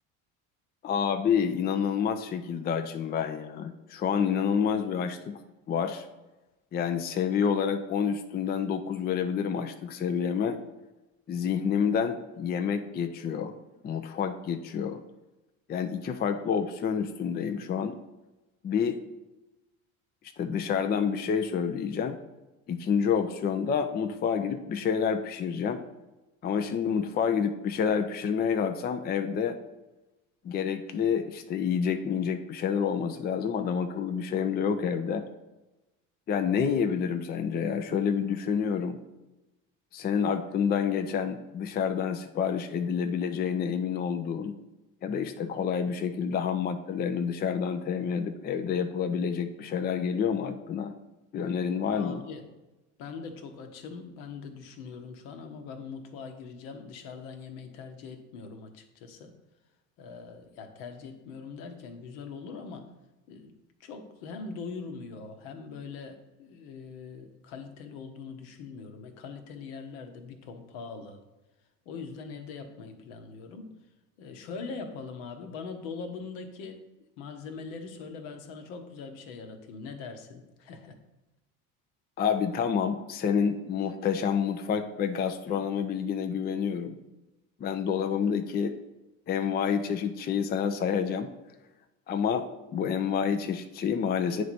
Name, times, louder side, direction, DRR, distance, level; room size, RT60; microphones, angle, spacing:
voice 1, 0.8-5.4 5.7-6.1 6.7-10.6 11.3-13.5 13.8-15.0 15.7-18.0 18.6-19.0 20.4-22.2 22.7-25.8 26.4-29.6 30.4-35.2 36.3-39.0 39.9-44.5 45.0-50.9 51.3-52.2 82.2-86.9 87.6-88.8 89.3-91.3 92.1-94.4, left 7 dB, 25° left, 8 dB, 0.4 m, -28 dB
voice 2, 51.9-52.4 53.0-59.3 60.0-62.9 63.3-63.5 63.8-71.2 71.8-73.7 74.2-76.8 77.2-81.0, left 5 dB, 70° left, 6 dB, 1.0 m, -42 dB
9.2 x 3.2 x 4.1 m, 1.0 s
hypercardioid pair, 70°, 40 cm